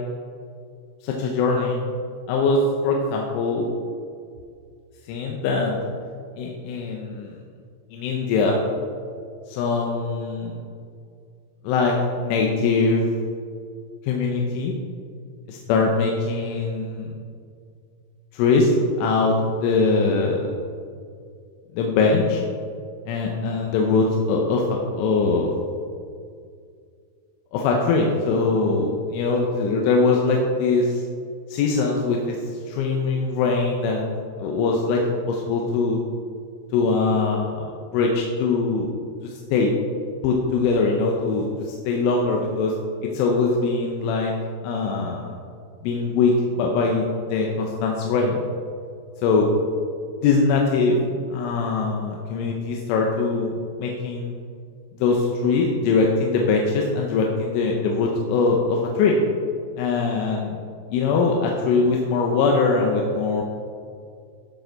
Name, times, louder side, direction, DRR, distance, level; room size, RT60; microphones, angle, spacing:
voice 1, 1.0-1.8 2.3-3.7 5.1-5.8 6.4-7.4 7.9-8.6 9.5-10.6 11.6-13.0 14.0-14.7 15.5-17.1 18.3-18.7 19.0-19.3 19.6-20.4 21.7-22.4 23.1-25.5 27.5-31.0 31.5-32.4 32.7-34.1 34.4-36.0 36.7-38.9 39.2-39.7 40.2-41.5 41.9-42.7 43.1-44.3 44.6-45.3 45.8-48.5 49.2-49.5 50.2-51.0 51.3-54.3 55.0-59.2 59.8-60.6 60.9-63.4, left 4 dB, 90° left, 0 dB, 3.4 m, -22 dB
14.5 x 6.6 x 4.0 m, 2.2 s
omnidirectional pair, 5.5 m